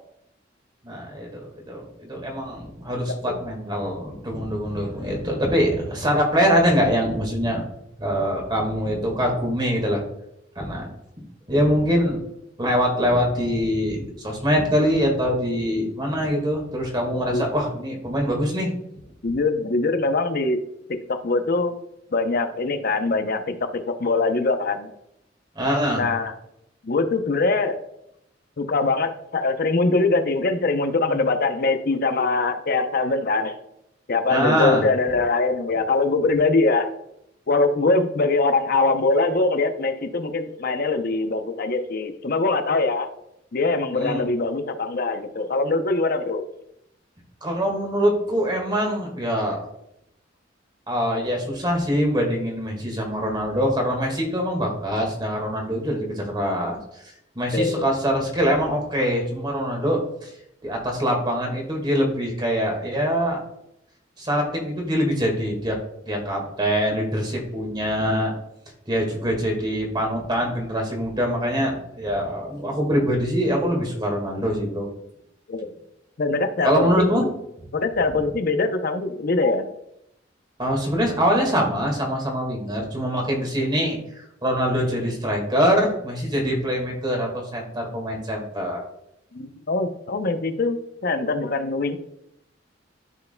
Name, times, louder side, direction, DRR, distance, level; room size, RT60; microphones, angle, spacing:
voice 1, 0.8-7.6 8.0-10.0 10.6-10.9 11.5-12.2 12.6-18.7 25.6-26.0 34.3-34.9 43.9-44.3 47.4-49.6 50.9-57.0 57.4-60.3 60.6-63.4 64.2-65.8 66.1-68.4 68.9-74.9 76.6-77.3 80.6-88.8, equal, 25° right, 0 dB, 1.8 m, -24 dB
voice 2, 17.1-17.4 19.2-20.6 21.1-21.8 22.1-24.9 26.0-26.3 26.8-27.8 28.6-33.6 34.1-36.9 37.5-43.1 43.5-46.5 57.5-57.9 75.5-75.7 76.2-77.3 77.7-79.7 89.3-92.0, left 3 dB, 50° left, 8 dB, 0.7 m, -23 dB
13.0 x 4.7 x 2.2 m, 0.80 s
head